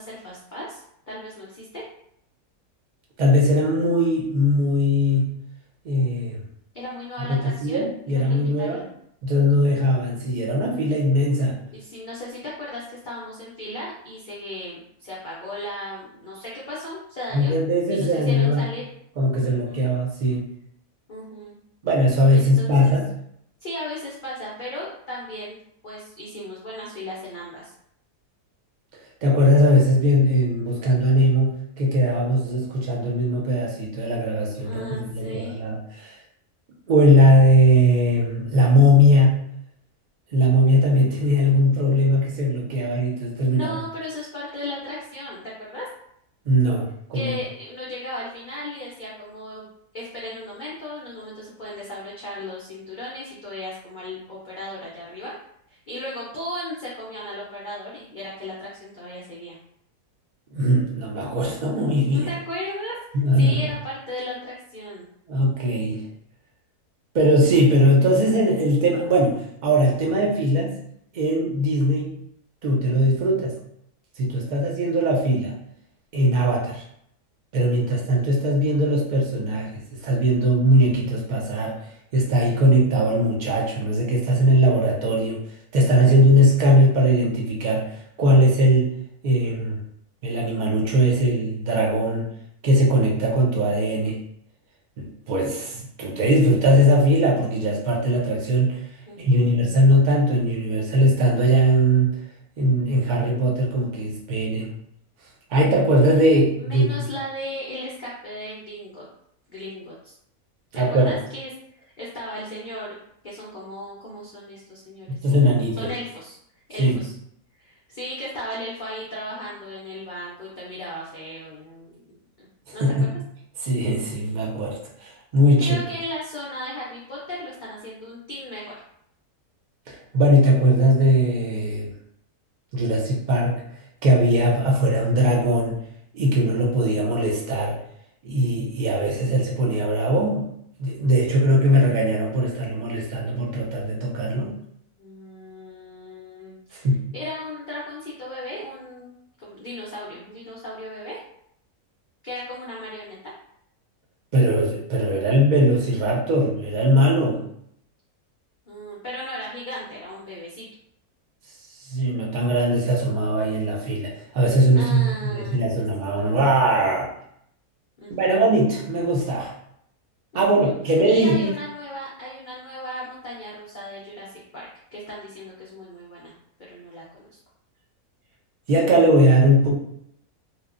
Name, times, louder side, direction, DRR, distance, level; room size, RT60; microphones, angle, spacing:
voice 1, 0.0-1.8 6.7-8.9 11.7-17.6 17.9-18.8 19.3-19.9 21.1-21.6 22.3-22.9 23.6-25.6 25.8-27.7 34.6-35.6 43.5-45.9 47.1-49.7 49.9-55.4 55.7-59.6 62.1-63.0 63.4-65.0 99.1-99.6 106.6-109.1 109.5-110.1 110.7-111.5 111.8-113.0 113.2-115.2 115.8-116.4 116.7-117.1 117.6-122.5 122.7-123.1 125.6-128.8 145.0-146.9 147.1-149.1 149.4-151.2 152.2-153.3 157.0-157.1 157.3-157.4 158.7-160.6 164.7-165.8 168.0-168.5 170.3-176.3 176.7-177.3, left 1 dB, 85° left, -5 dB, 0.4 m, -36 dB
voice 2, 3.2-5.3 5.8-6.4 7.3-8.8 9.2-11.6 17.3-18.7 19.2-20.4 21.8-23.1 29.2-36.1 36.9-39.5 40.3-43.8 46.5-47.3 60.5-62.3 63.1-63.7 65.3-66.0 67.1-70.8 71.1-72.1 72.6-73.5 74.2-75.5 76.1-76.8 77.5-81.7 82.1-85.4 85.7-87.9 88.2-88.9 89.2-89.8 90.2-92.3 92.6-94.2 95.0-98.8 99.2-102.2 102.6-104.7 105.5-107.1 110.7-111.2 115.1-115.9 116.8-117.0 122.8-123.1 123.6-125.8 129.9-131.9 132.7-133.6 134.0-135.7 136.1-137.8 138.2-140.5 140.8-144.5 146.8-147.0 154.3-157.4 161.9-167.1 168.1-169.5 170.3-171.5 178.7-179.7, equal, 70° right, -2 dB, 0.4 m, -20 dB
2.9 x 2.0 x 2.4 m, 0.71 s
omnidirectional pair, 1.6 m